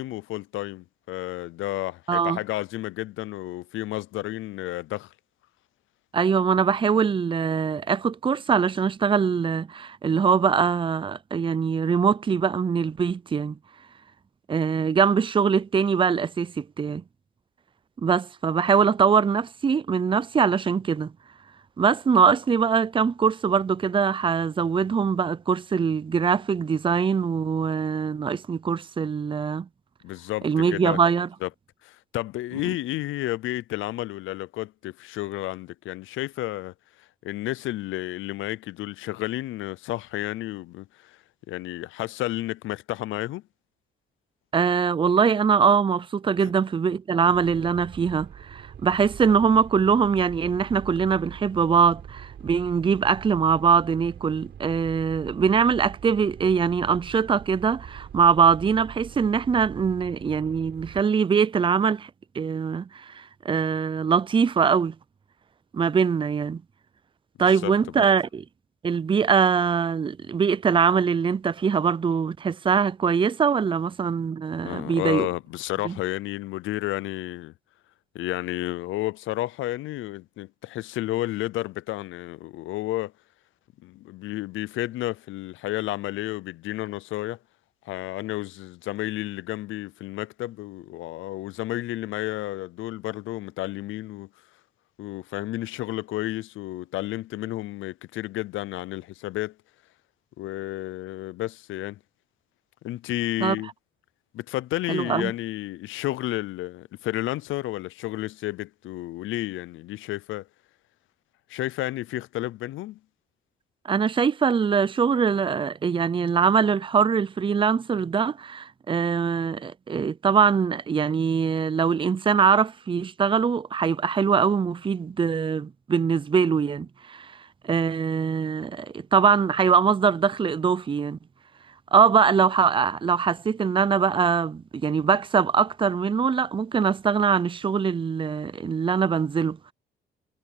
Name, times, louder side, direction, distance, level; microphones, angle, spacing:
voice 1, 0.0-5.1 30.0-31.0 31.4-31.5 31.8-36.7 37.2-41.2 41.5-43.4 46.4-46.5 67.4-68.0 74.6-77.5 78.1-83.1 83.8-87.4 87.9-94.3 95.0-99.5 100.4-102.0 102.8-103.7 104.3-110.5 111.5-113.0, left 16 dB, 80° left, 0.6 m, -31 dB
voice 2, 2.1-2.4 6.1-13.6 14.5-17.0 18.0-21.1 21.8-29.7 30.4-31.3 32.7-32.8 44.5-64.9 65.7-66.6 67.4-68.4 68.8-75.3 75.8-76.0 103.4-103.6 104.9-105.3 113.9-131.2 131.9-139.7, right 6 dB, 25° right, 0.5 m, -22 dB
sound 1, 47.3-61.0, right 9 dB, 65° right, 4.0 m, -43 dB
cardioid pair, 90°, 20 cm